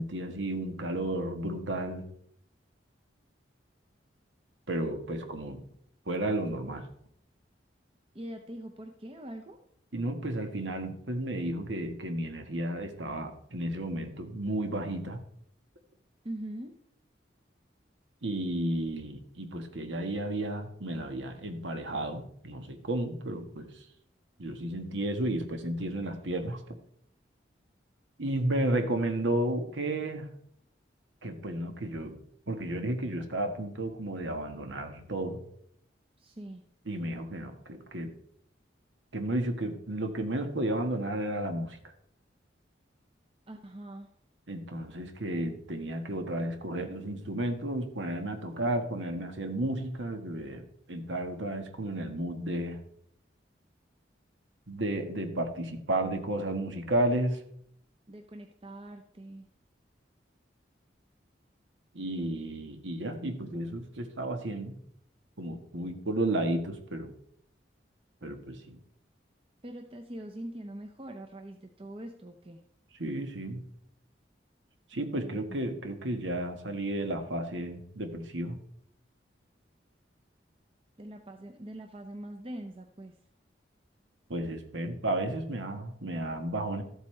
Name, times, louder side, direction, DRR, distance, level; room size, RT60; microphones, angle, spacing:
voice 1, 0.0-2.0 4.7-5.6 6.1-6.9 9.9-15.2 18.2-23.7 24.4-26.6 28.2-30.3 31.2-32.2 32.5-35.4 36.9-38.1 39.1-41.8 44.5-52.8 54.7-57.4 61.9-64.8 65.4-67.1 68.2-68.8 73.0-73.6 74.9-78.6 84.3-86.8, right 1 dB, 85° right, 6 dB, 1.4 m, -32 dB
voice 2, 8.1-9.6 16.2-16.7 36.2-36.6 43.5-44.1 58.1-59.5 69.6-72.6 75.1-75.4 81.0-83.1, right 1 dB, 30° right, 4 dB, 0.7 m, -43 dB
13.5 x 8.1 x 3.3 m, 0.68 s
head